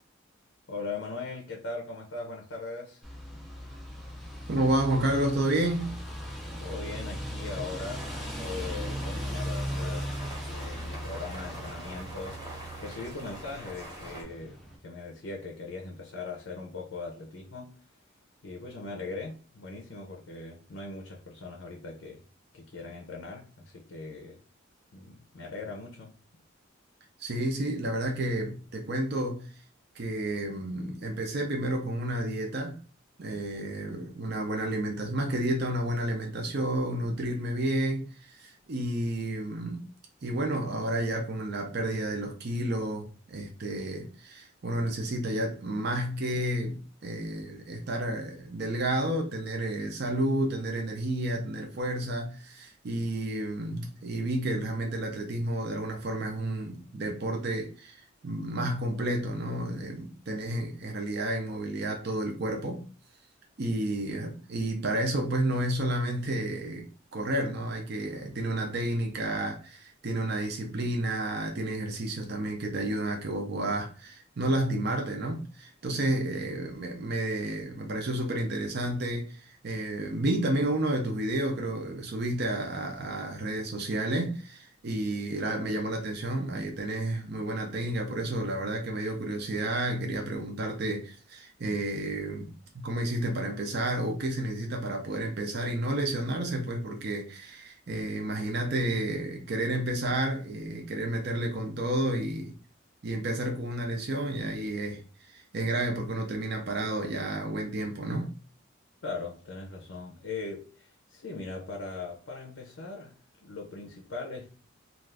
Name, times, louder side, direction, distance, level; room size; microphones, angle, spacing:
voice 1, 0.7-3.0 6.6-10.1 10.4-17.8 18.4-22.2 22.5-24.4 24.9-26.1 109.0-113.2 113.4-114.5, left 3 dB, 70° left, 0.6 m, -40 dB
sound 1, 3.0-14.8, equal, ahead, 0.4 m, -38 dB
voice 2, 4.5-6.0 27.2-29.5 29.9-32.8 33.2-39.8 40.2-62.8 63.6-66.9 67.1-102.5 103.0-108.3, right 1 dB, 50° right, 0.5 m, -31 dB
sound 2, 7.9-14.2, right 1 dB, 20° right, 0.8 m, -44 dB
2.4 x 2.4 x 3.3 m
head